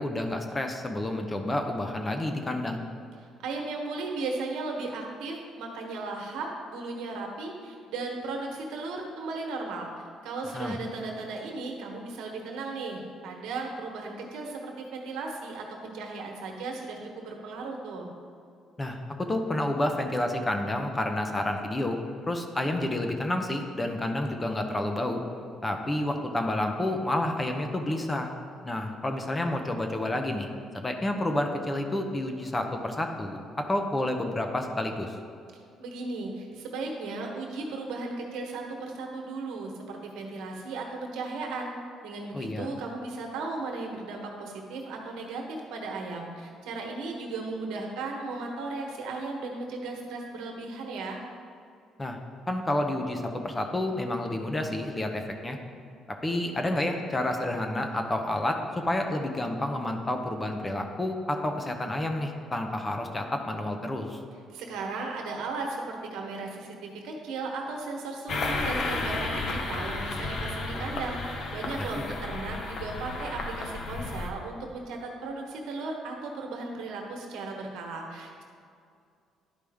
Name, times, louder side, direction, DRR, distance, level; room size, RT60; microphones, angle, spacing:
voice 1, 0.0-2.8 10.5-10.8 18.8-19.0 19.3-22.0 22.3-25.2 25.6-28.3 28.6-30.5 30.7-35.1 42.3-42.7 52.0-52.2 52.5-55.6 56.2-64.2 71.8-72.2, left 1 dB, 20° left, 4 dB, 0.8 m, -29 dB
voice 2, 3.4-9.9 10.2-18.1 35.8-41.7 42.0-51.2 64.5-71.2 71.5-78.4, right 3 dB, 80° right, 1 dB, 1.2 m, -36 dB
sound 1, 68.3-74.3, left 2 dB, 55° left, 0.9 m, -32 dB
11.5 x 4.9 x 3.5 m, 2.4 s
cardioid pair, 100°, 0 cm